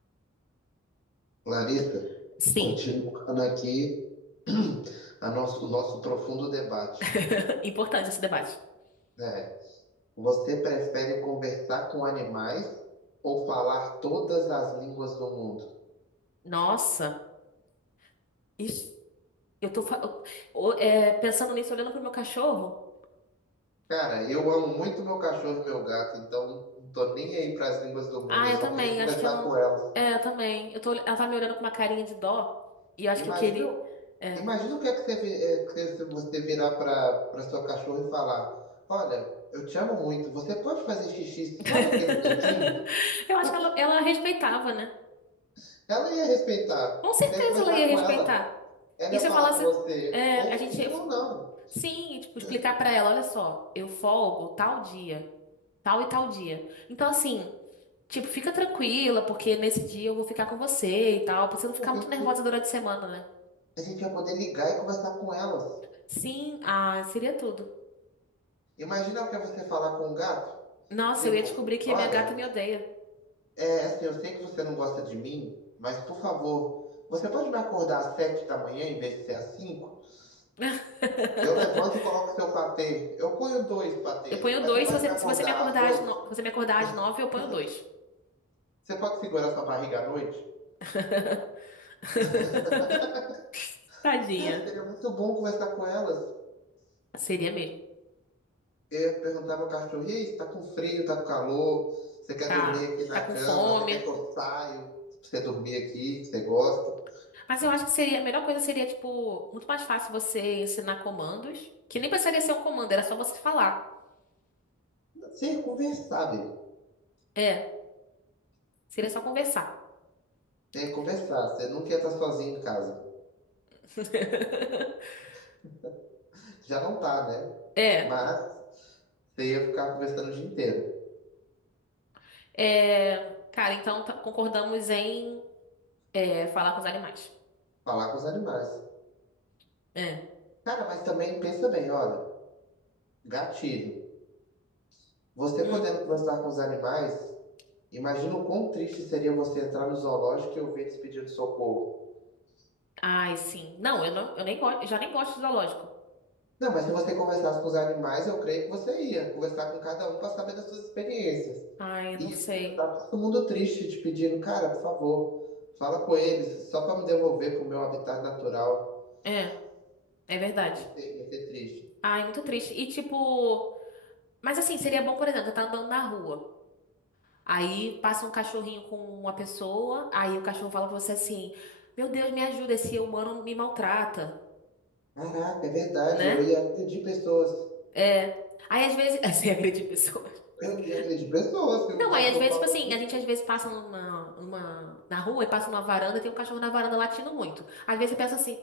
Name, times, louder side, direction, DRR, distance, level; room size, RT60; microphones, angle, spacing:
voice 1, 1.5-2.0 2.6-3.9 4.5-7.1 9.2-9.4 10.2-12.7 13.2-15.6 23.9-29.8 33.2-33.7 34.3-38.4 38.9-42.7 43.4-43.5 45.6-46.9 47.3-48.3 49.0-51.4 52.4-52.6 61.8-62.3 63.8-65.7 68.8-70.5 71.2-71.5 71.9-72.3 73.6-75.5 75.8-76.7 77.1-80.4 81.4-86.0 86.8-86.9 88.9-90.4 92.2-92.3 92.6-92.7 93.9-94.0 94.4-96.2 98.9-101.9 102.3-104.9 105.3-106.8 107.1-107.2 115.1-116.5 120.7-123.0 125.3-125.4 125.8-125.9 126.3-127.5 128.0-128.3 128.8-128.9 129.4-130.8 137.9-138.7 140.7-142.2 143.2-143.9 145.4-147.2 147.9-151.8 156.6-161.6 162.2-162.3 162.8-165.2 165.8-168.8 171.0-171.8 185.2-187.6 190.6-192.7, equal, 55° left, -4 dB, 2.3 m, -30 dB
voice 2, 2.4-2.7 7.0-8.5 16.4-17.1 18.6-18.8 19.7-20.0 20.2-22.7 28.3-29.5 30.0-32.5 33.0-33.7 34.2-34.4 41.6-44.9 47.0-48.4 49.1-49.5 50.1-50.9 51.7-52.2 52.5-55.2 55.8-57.5 58.1-63.2 66.1-67.6 70.9-72.8 80.6-81.8 84.4-87.8 90.8-93.0 93.5-93.7 94.0-94.6 97.2-97.8 102.5-102.8 103.3-104.0 107.3-113.8 117.4-117.6 119.0-119.6 124.0-125.4 127.8-128.1 132.3-135.4 136.1-137.3 139.9-140.2 145.6-145.8 153.0-155.7 161.8-162.8 169.2-169.5 170.3-170.8 172.0-173.6 174.4-176.4 177.5-184.3 186.1-186.4 187.9-188.3 188.7-190.2 191.9-198.6, left 3 dB, 40° left, 5 dB, 1.0 m, -28 dB
14.0 x 7.6 x 2.8 m, 0.99 s
head